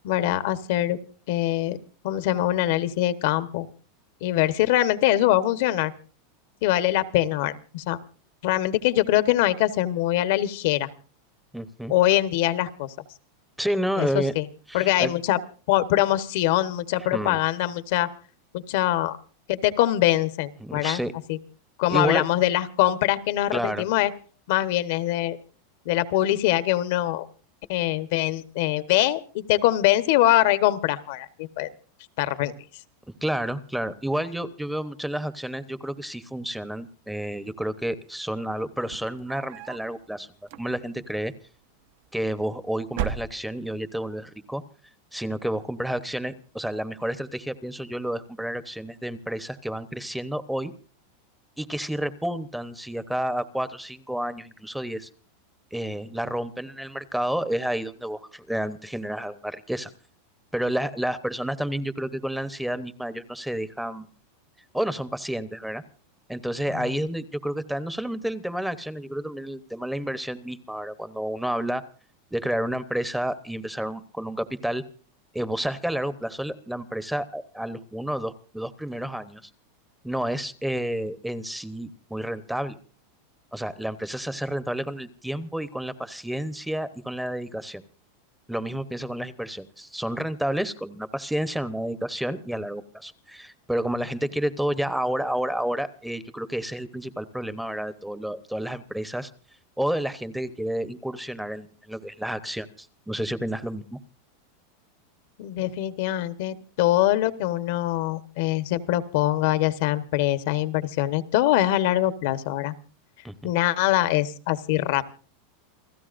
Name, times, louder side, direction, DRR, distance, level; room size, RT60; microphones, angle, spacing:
voice 1, 0.0-1.0 1.3-1.8 2.0-3.7 4.2-5.9 6.6-8.0 8.4-10.9 11.9-12.9 14.0-14.5 14.7-15.4 15.7-18.1 18.7-19.2 19.5-21.0 21.3-21.4 21.8-24.1 24.5-25.4 25.8-27.3 27.7-31.7 32.2-32.5 66.7-67.0 105.4-112.7 113.4-115.1, left 14 dB, 65° left, 13 dB, 1.1 m, -23 dB
voice 2, 11.5-11.9 13.6-14.3 14.7-15.1 17.1-17.4 20.6-21.1 21.9-22.2 23.5-23.8 33.2-40.3 40.6-41.3 42.1-44.6 45.1-50.7 51.6-55.1 55.7-59.9 60.5-64.1 64.7-65.8 66.3-71.8 72.3-74.8 75.3-79.5 80.0-82.7 83.5-87.8 88.5-99.3 99.8-104.0 113.2-113.5, right 1 dB, ahead, 12 dB, 0.9 m, -30 dB
sound 1, 38.7-39.9 40.4-41.1 42.0-42.5 42.9-43.8, right 9 dB, 65° right, 1.0 m, -35 dB
29.0 x 14.5 x 2.6 m, 0.38 s
supercardioid pair, 140°, 0 cm